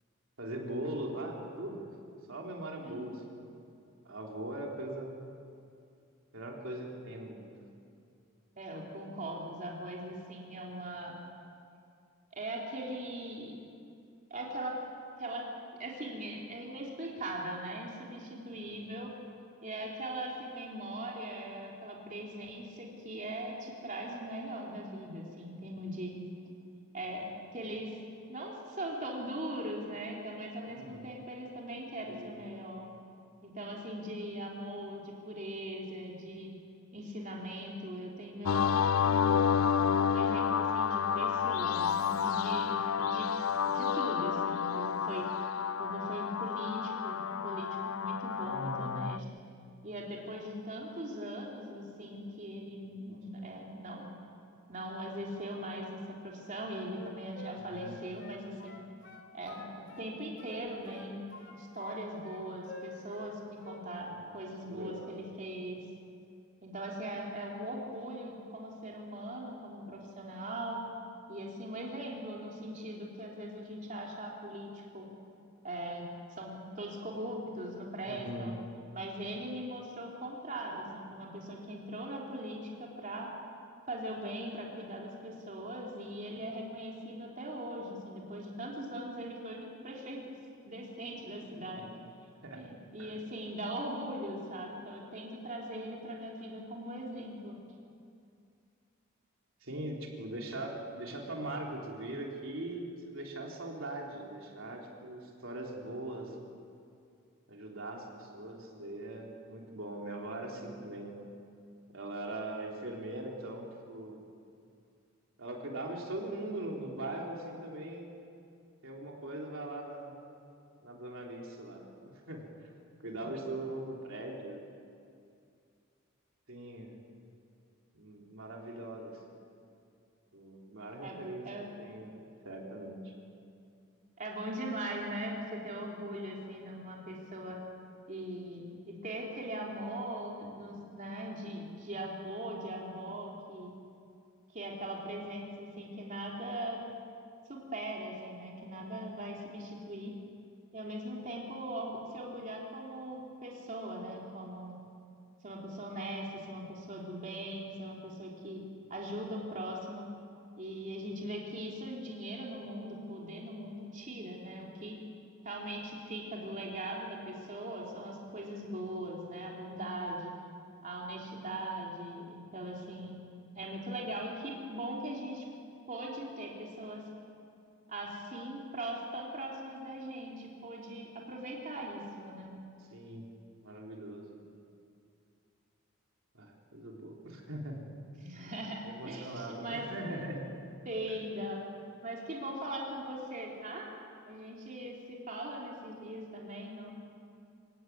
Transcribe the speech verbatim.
Fazer bolo lá, tudo. Só memória boa, assim. A avó é a coisa, a melhor coisa que tem no mundo. É, eu concordo. Os avós, assim, é uma. É aquele. É aquela. aquela assim, é, é inexplicável, né? Insubstituível. E é aquela, assim, memória, é aquela presença que é, te traz o melhor da vida, assim, em termos de. É, que eles não são tão duros, né? Então, mas ao mesmo tempo eles também querem ser melhor. Então, assim, de amor, de pureza, de ensinamento, eu tenho meus avós como exemplo, assim, de pessoas e de, de, de tudo, assim. O vovô foi, o vovô foi um político, um político muito bom, muito honesto. E é depois de tantos anos, assim, que ele, é, não não exerceu mais essa profissão e ele também já faleceu, mas assim, é, o tempo inteiro vem histórias boas, pessoas me contaram coisas boas que ele fez. Então, assim, é, é um orgulho como ser humano, como profissional, e assim, um exemplo no sentido que às vezes a gente acha ah, político é, são todos corruptos, não prestam, Uhum. mas ele me mostrou o contrário, assim, foi uma pessoa que entrou na política para fazer o bem, para cuidar das pessoas, e ele é reconhecido até hoje, assim, depois de tantos anos ele foi o prefeito decente da cidade. E assim, dá orgulho, sabe? Então eu tento trazer ele para minha vida como exemplo. Sim, tipo, deixar, deixar tua marca, tu vir aqui, deixar saudade, deixar, tipo, histórias boas, ajudar as pessoas, isso daí é muito bom. Minha avó era assim também. Ela era enfermeira, então, tipo, ela cuidava de todo mundo no, no bairro, assim, também. Tem alguma coisa, vai lá na, na Dona Alice lá. Cuidava de todo mundo do prédio. Sim, maravilhosa, assim. A maior É, referência que eu é, tenho, certamente. é bom demais, né? Você ter orgulho, assim, numa pessoa e, e ter aquele amor, nos, né? De, de avô, de avó, que, que é aquela presença, assim, que nada supera, assim, né? Que nada vai substituir. E ao mesmo tempo orgu- se orgulhar como pessoa, né? Como ser uma pessoa honesta, ser uma pessoa do bem, ser uma pessoa que ajuda o próximo. E a gente vê que isso, o dinheiro no mundo, o poder no mundo tira, né? O que realmente fica do legado da pessoa são as coisas boas, né? A bondade, a honestidade. Então, assim, é muito legal e que bom que a gente pôde ter pessoas assim, prós- tão próximas da gente, pôde aproveitar isso, né? Sim, maravilhoso. Ah, coisa boa. Fiquei emocionado. Mas sim, Gá. Mas que bom falar com você, tá? A gente se fala nesses dias também, não?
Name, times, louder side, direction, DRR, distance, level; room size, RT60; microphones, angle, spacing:
voice 1, 0.4-1.9 2.3-3.5 4.0-5.2 6.3-7.6 18.7-19.0 30.8-31.0 32.1-32.4 43.0-43.2 48.3-49.0 57.7-57.9 64.1-64.3 64.7-65.2 78.1-78.5 91.8-91.9 92.4-92.7 93.0-93.1 99.6-106.4 107.5-111.2 111.9-114.2 115.4-118.1 118.8-120.1 120.8-121.8 122.3-122.7 123.0-124.6 126.5-127.0 127.9-129.2 130.3-131.4 131.8-133.1 166.5-166.7 182.9-183.2 183.6-184.5 186.3-187.9 188.8-190.5, right 1 dB, 70° right, -1 dB, 3.7 m, -41 dB
voice 2, 8.6-11.2 12.3-13.6 14.3-14.7 15.2-15.4 15.8-19.1 19.6-26.2 26.9-28.0 28.3-32.8 33.4-36.5 36.9-39.4 40.1-43.3 43.7-45.2 45.8-49.2 49.8-54.1 54.7-58.8 59.3-61.3 61.6-65.8 66.6-70.8 71.3-75.1 75.6-76.0 76.3-78.6 78.9-83.3 83.9-90.2 90.7-91.9 92.5-97.6 131.0-131.2 131.4-131.7 134.2-137.6 138.1-143.7 144.5-146.8 147.5-150.1 150.7-154.8 155.4-158.6 158.9-160.1 160.6-165.0 165.4-170.3 170.8-173.2 173.5-175.4 175.9-177.0 177.9-182.5 188.2-189.8 190.8-191.6 192.0-193.9 194.2-196.9, right 1 dB, 40° right, -2 dB, 3.3 m, -40 dB
sound 1, 38.5-49.2, left 7 dB, 80° left, 0.5 m, -30 dB
Wind instrument woodwind instrument, 56.9-60.1 60.4-62.0 62.2-63.3 63.6-63.9, left 3 dB, 60° left, 3.0 m, -48 dB
26.5 x 16.5 x 9.4 m, 2.4 s
head